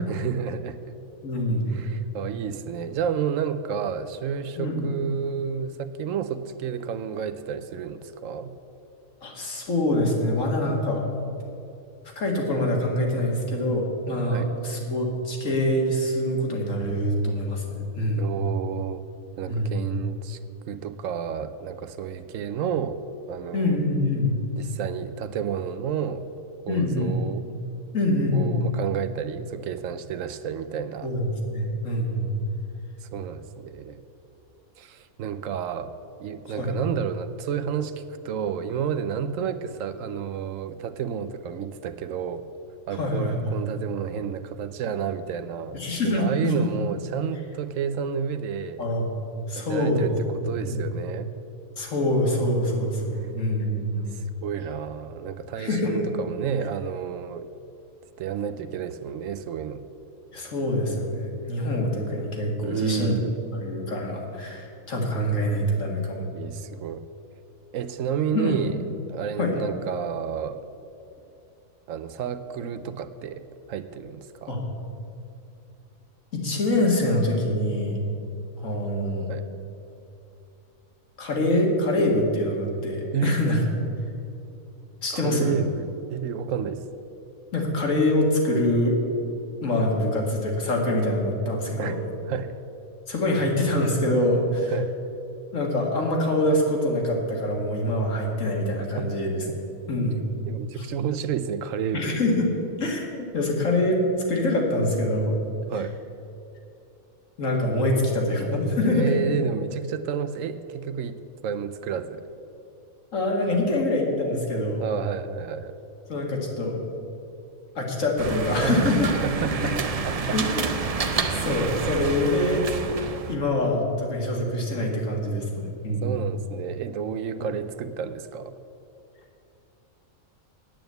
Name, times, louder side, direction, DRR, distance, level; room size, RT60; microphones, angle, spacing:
voice 1, 0.1-0.8 1.7-8.5 14.3-14.5 18.2-19.1 19.4-20.4 20.7-23.0 23.3-23.8 24.6-26.3 26.7-27.5 28.3-31.1 33.0-34.0 34.8-35.9 36.2-42.5 42.9-45.8 46.0-48.9 49.5-51.3 54.1-57.5 58.2-59.9 62.6-63.4 66.3-67.1 67.7-68.8 69.1-70.6 71.9-74.6 79.3-79.5 83.1-83.4 85.1-86.8 91.8-92.0 92.3-92.6 94.7-94.9 99.0-99.1 100.5-102.2 105.7-105.9 108.9-112.2 113.8-113.9 114.8-115.7 118.6-119.0 119.2-119.8 120.1-120.4 126.0-128.6, right 7 dB, 70° right, 12 dB, 0.9 m, -30 dB
voice 2, 1.2-1.7 4.6-4.9 9.2-11.0 12.2-18.3 19.5-19.8 23.5-24.4 26.7-27.2 27.9-28.8 31.0-32.3 36.6-36.8 42.9-43.5 45.7-46.7 48.8-49.1 49.5-50.1 50.6-50.8 51.8-54.1 55.6-56.1 60.3-63.1 63.5-66.2 68.3-68.7 69.4-69.5 74.5-74.6 76.3-78.0 78.6-79.3 81.2-83.6 85.0-85.6 87.5-89.0 89.6-92.0 93.1-94.7 95.5-99.5 99.9-100.2 100.7-100.9 101.9-102.5 102.8-104.0 104.3-105.4 107.4-109.1 113.1-114.8 116.1-116.8 117.8-119.1 120.3-120.7 121.0-122.6 123.3-126.1, left 1 dB, 65° left, 0 dB, 2.2 m, -25 dB
sound 1, 118.2-123.4, right 4 dB, 50° right, 0.4 m, -28 dB
9.0 x 9.0 x 7.9 m, 2.7 s
omnidirectional pair, 1.5 m